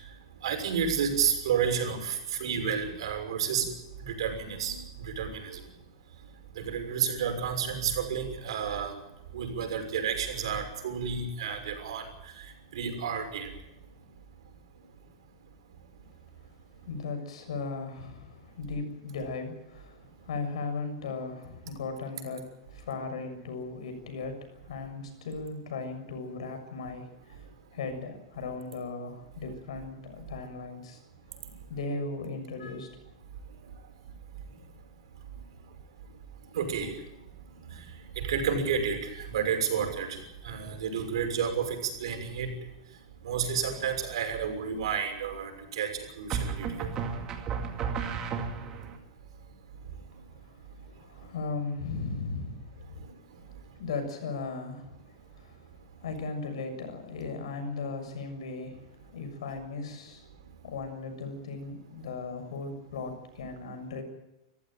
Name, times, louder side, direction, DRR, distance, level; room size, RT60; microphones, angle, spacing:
voice 1, 0.4-3.7 4.0-5.6 6.6-8.9 9.3-12.1 12.7-13.5 36.5-37.0 38.2-42.5 43.2-46.9, right 7 dB, 70° right, 5 dB, 6.2 m, -31 dB
voice 2, 16.8-27.5 27.7-31.0 31.7-32.9 50.5-50.6 50.9-53.0 53.7-55.0 55.3-55.6 56.0-60.2 60.6-64.0, left 4 dB, 85° left, 8 dB, 6.9 m, -37 dB
sound 1, 43.6-44.2 46.3-49.0, right 6 dB, 20° right, 2.2 m, -33 dB
26.0 x 14.5 x 9.1 m, 0.92 s
supercardioid pair, 175°, 3 cm